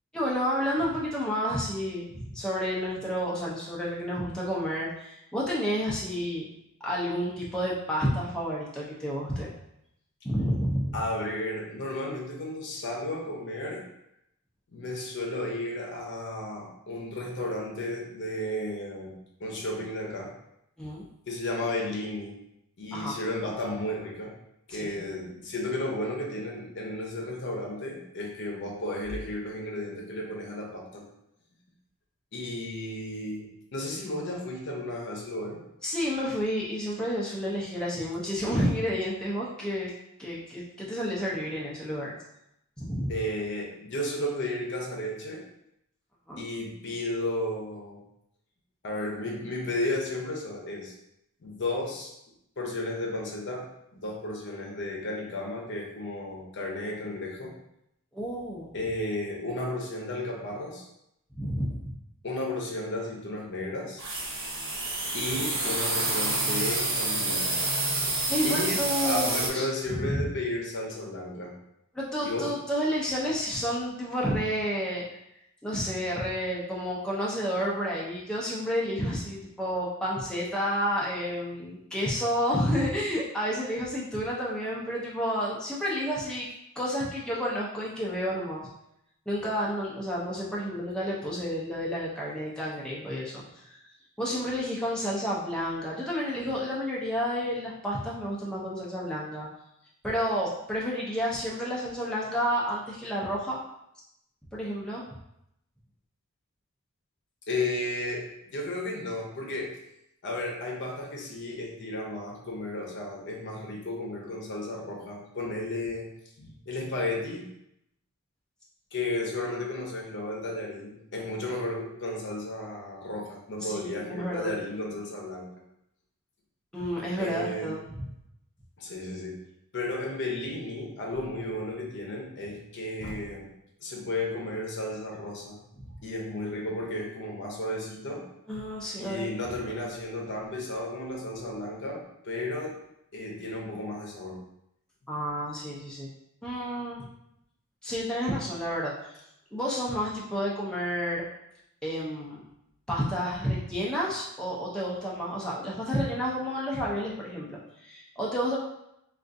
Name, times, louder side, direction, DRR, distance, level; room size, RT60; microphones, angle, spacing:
voice 1, 0.1-6.4 6.8-9.5 10.2-11.0 20.8-21.0 22.9-23.2 24.7-25.0 35.8-39.9 40.2-42.2 42.8-43.1 46.3-46.4 58.1-58.7 61.4-61.9 68.3-69.6 70.0-70.3 71.9-75.1 75.6-86.5 86.8-88.6 89.3-93.4 94.2-99.5 100.0-103.6 104.5-105.0 123.6-124.6 126.7-127.8 138.5-139.3 145.1-146.1 146.4-147.0 147.8-149.1 149.5-151.2 151.8-152.4 152.9-158.6, equal, 5° left, -6 dB, 0.5 m, -30 dB
voice 2, 10.9-13.8 14.7-19.1 19.4-20.3 21.3-22.4 22.8-24.3 24.7-31.1 32.3-35.6 43.1-45.5 46.4-48.0 48.8-50.9 51.4-52.1 52.6-53.7 53.9-57.5 58.7-60.8 62.2-64.0 65.1-67.7 68.4-71.5 72.2-72.5 107.5-109.7 110.2-116.1 116.4-117.5 118.9-125.6 127.2-127.8 128.8-129.4 129.7-133.5 133.8-135.6 136.0-138.3 139.0-142.8 143.1-144.4, left 1 dB, 55° left, -1 dB, 0.7 m, -33 dB
sound 1, 64.0-69.5, right 2 dB, 65° right, 0.7 m, -28 dB
3.5 x 2.4 x 2.5 m, 0.79 s
head